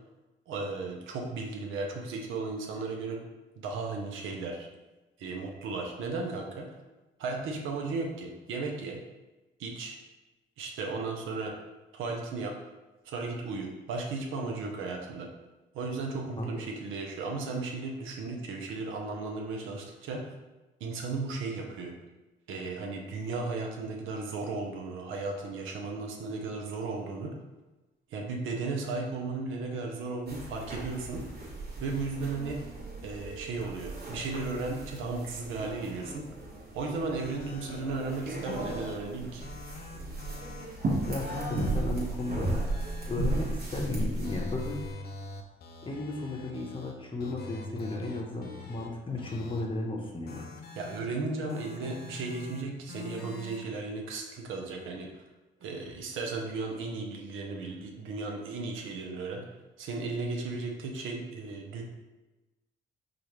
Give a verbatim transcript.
Eee, çok bilgili veya çok zeki olan insanlara göre daha, hani, şeyler, eee, mutlular. Neden kanka? Hayatta hiçbir amacın yok ki. Yemek ye, iç, işte, ondan sonra tuvaletini yap, sonra git uyu. Başka hiçbir amacı yok hayatında. O yüzden çok mutlu bir şekilde yaşıyor ama sen bir şeyleri düşündükçe, bir şeyleri anlamlandırmaya çalıştıkça insanı bu şey yapıyor. Eee, hani, dünya hayatının ne kadar zor olduğunu, hayatın, yaşamanın aslında ne kadar zor olduğunu, yani bir bedene sahip olmanın bile ne kadar zor olduğunu fark ediyorsun ve bu yüzden hani eee, şey oluyor. Bir şeyler öğrendikçe daha mutsuz bir hale geliyorsun. O yüzden ben evrenin tüm sırrını öğrenmek isterim. Neden öğreneyim ki? Ya kanka mesela bu konuda öğrenmek ister miyim? Yani bakın eninde sonunda insanlar çıldırma seviyesine göre en azından mantıklı bir çıldırma nedeni olsun yani. Ya öğrenince ama eline bir şey geçmeyecek ki senin yapabileceğin şeyler yine kısıtlı kalacak. Hani e, istersen dünyanın en iyi bilgilerini bil, dünyanın en iyi şeylerini öğren. Senin eline geçebilecek tek şey e, dü-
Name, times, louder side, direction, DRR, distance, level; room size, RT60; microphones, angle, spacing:
voice 1, 0.5-3.2 3.6-4.7 5.2-6.7 7.2-9.0 9.6-10.0 10.6-11.5 11.9-12.5 13.0-15.3 15.7-20.3 20.8-21.9 22.5-27.4 28.1-31.2 31.8-32.6 33.0-36.3 36.7-39.4 50.7-55.2 55.6-59.4 59.8-61.8, right 3 dB, 85° right, 1 dB, 0.7 m, -35 dB
sound 1, 30.3-44.9, right 2 dB, 55° right, 1.2 m, -36 dB
sound 2, 36.0-36.2 37.2-37.8 38.3-39.0 39.4-40.7 41.0-41.7 42.2-43.6 44.2-46.9 47.2-48.9 49.2-49.7 50.3-51.1 51.5-52.6 52.9-53.6, left 3 dB, 55° left, 0.6 m, -45 dB
voice 2, 41.1-42.5 43.1-44.8 45.8-50.5, left 2 dB, 25° left, 0 dB, 0.8 m, -34 dB
4.9 x 2.5 x 3.0 m, 1.1 s
cardioid pair, 90°, 20 cm